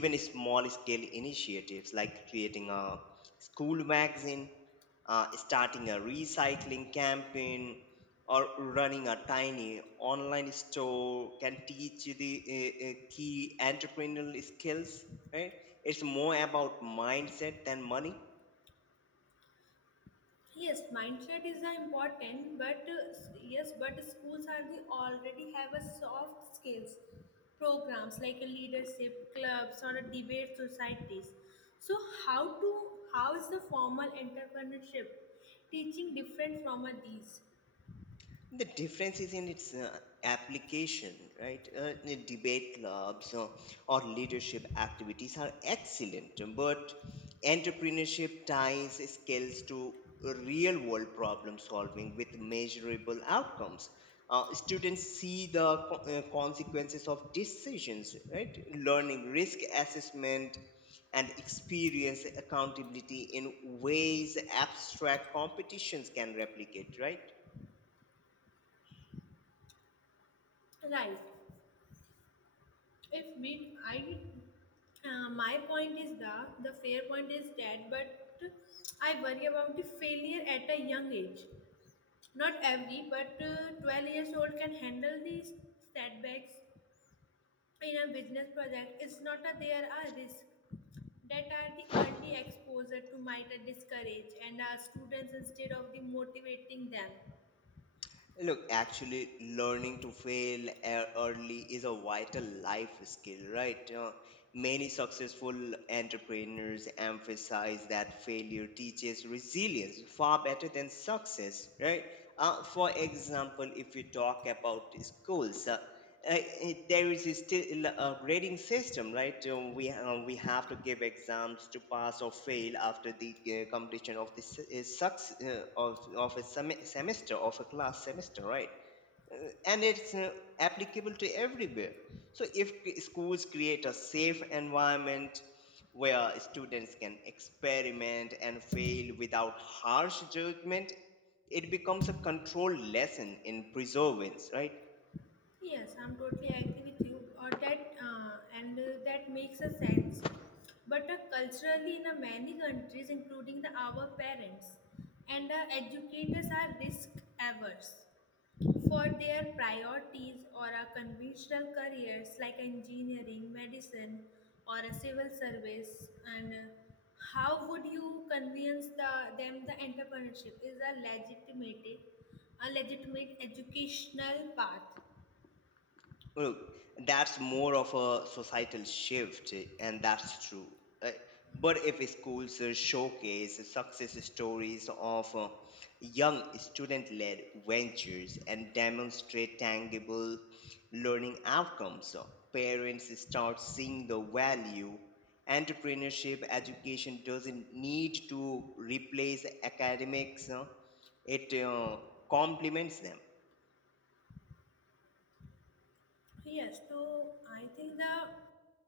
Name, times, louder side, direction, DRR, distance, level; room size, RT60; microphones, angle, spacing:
voice 1, 0.0-3.0 3.6-4.5 5.1-7.8 8.3-18.1 25.8-25.9 38.5-46.8 47.0-49.9 50.2-67.2 67.5-67.7 90.9-91.0 91.9-92.1 98.4-115.8 116.2-128.7 129.3-135.3 135.6-140.9 141.5-144.7 146.6-146.7 147.0-147.1 149.8-150.3 155.0-155.1 156.3-156.5 156.9-157.0 158.6-159.1 164.9-165.0 176.4-180.7 181.0-192.3 192.5-195.0 195.5-200.7 201.3-202.0 202.3-203.2, left 5 dB, 30° left, 12 dB, 0.3 m, -36 dB
voice 2, 20.6-23.1 23.3-23.9 24.2-26.3 26.6-26.8 27.6-31.2 31.9-35.1 35.7-37.2 70.8-71.2 73.1-74.2 75.0-78.1 78.4-81.3 82.3-85.5 85.9-86.4 87.8-90.3 91.3-97.2 138.8-138.9 145.6-150.1 150.9-154.6 155.3-156.9 157.4-157.9 158.9-164.2 164.7-165.8 166.2-166.7 167.2-170.3 170.6-171.2 171.5-172.0 172.6-174.8 181.6-181.7 206.4-208.3, left 4 dB, 75° left, 9 dB, 0.8 m, -39 dB
14.0 x 7.6 x 7.1 m, 1.3 s
head